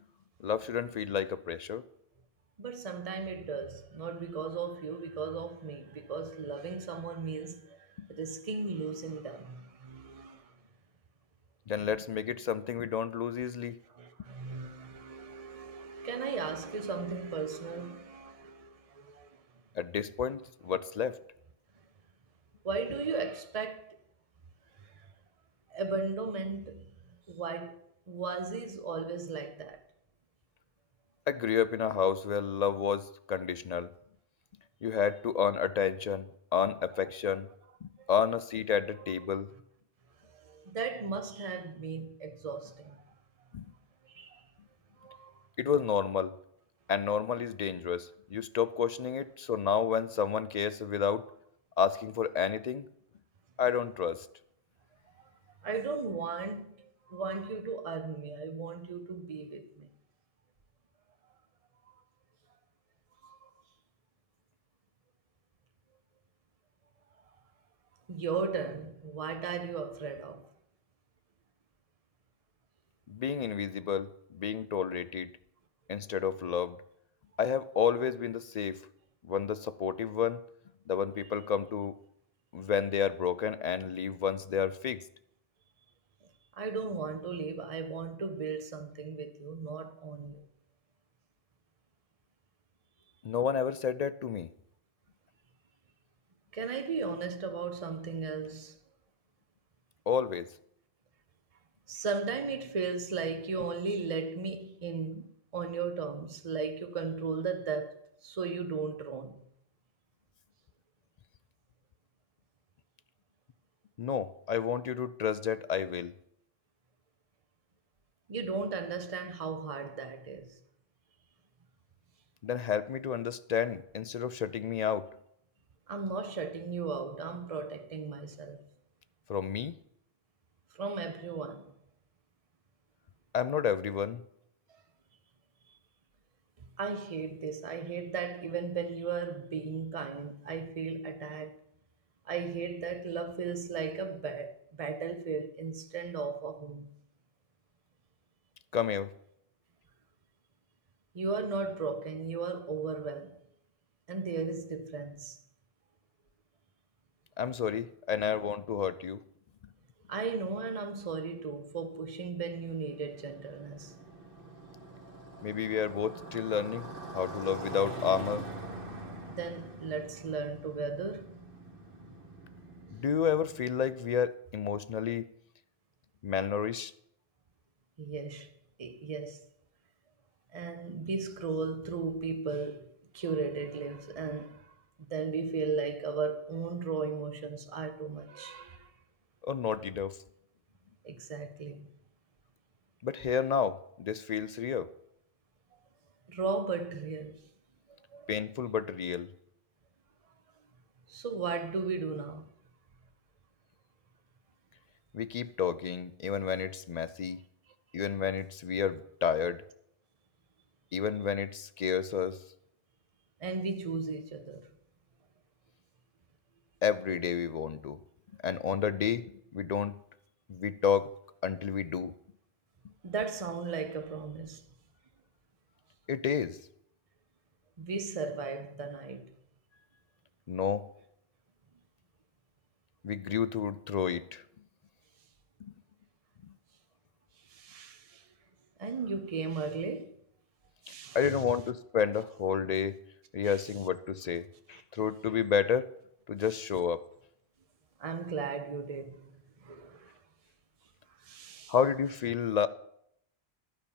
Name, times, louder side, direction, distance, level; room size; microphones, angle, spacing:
voice 1, 0.4-1.8 8.0-8.1 11.7-13.8 19.8-21.2 31.3-33.9 34.8-37.5 37.8-39.5 43.5-43.6 45.6-46.3 46.9-51.2 51.8-52.9 53.6-54.3 73.1-75.3 75.9-76.8 77.4-78.9 79.2-80.4 80.9-82.0 82.5-85.0 93.2-94.5 100.1-100.5 114.0-116.1 122.4-125.1 129.3-129.7 133.3-134.2 148.7-149.1 157.4-159.2 165.4-166.9 167.1-168.7 172.9-175.3 176.2-176.9 189.4-190.2 193.0-194.9 198.3-199.3 205.1-207.4 207.9-209.6 210.9-212.4 216.8-218.0 218.4-219.9 220.5-221.1 221.4-222.1 226.1-226.6 230.5-230.9 233.0-234.4 235.6-235.7 241.1-243.0 243.3-245.9 246.3-247.0 251.7-252.7, left 8 dB, 55° left, 0.5 m, -30 dB
voice 2, 2.6-10.5 13.9-19.4 22.6-24.0 24.8-24.9 25.7-26.9 27.3-29.8 38.0-38.1 39.0-39.1 40.2-43.0 44.0-44.4 45.0-45.4 55.6-59.9 61.9-62.0 63.2-63.5 68.1-70.5 86.6-90.4 96.5-98.8 101.9-105.3 105.5-108.0 108.2-109.4 118.3-120.5 125.9-128.6 130.7-131.7 134.7-134.8 136.8-141.6 142.2-146.9 151.1-153.4 154.1-155.4 160.1-163.9 169.3-171.3 178.0-178.5 178.8-179.4 180.5-188.9 191.0-191.9 196.3-197.4 198.1-198.3 201.1-202.5 213.4-214.7 223.0-224.6 227.8-229.3 237.5-238.3 238.8-240.1 240.8-241.4 243.4-243.6 244.7-244.8 248.0-249.3 249.6-250.2 251.2-251.7, right 5 dB, 40° right, 0.8 m, -36 dB
Motorcycle, 162.5-173.9, right 2 dB, 60° right, 1.5 m, -44 dB
12.0 x 5.7 x 7.0 m
omnidirectional pair, 1.0 m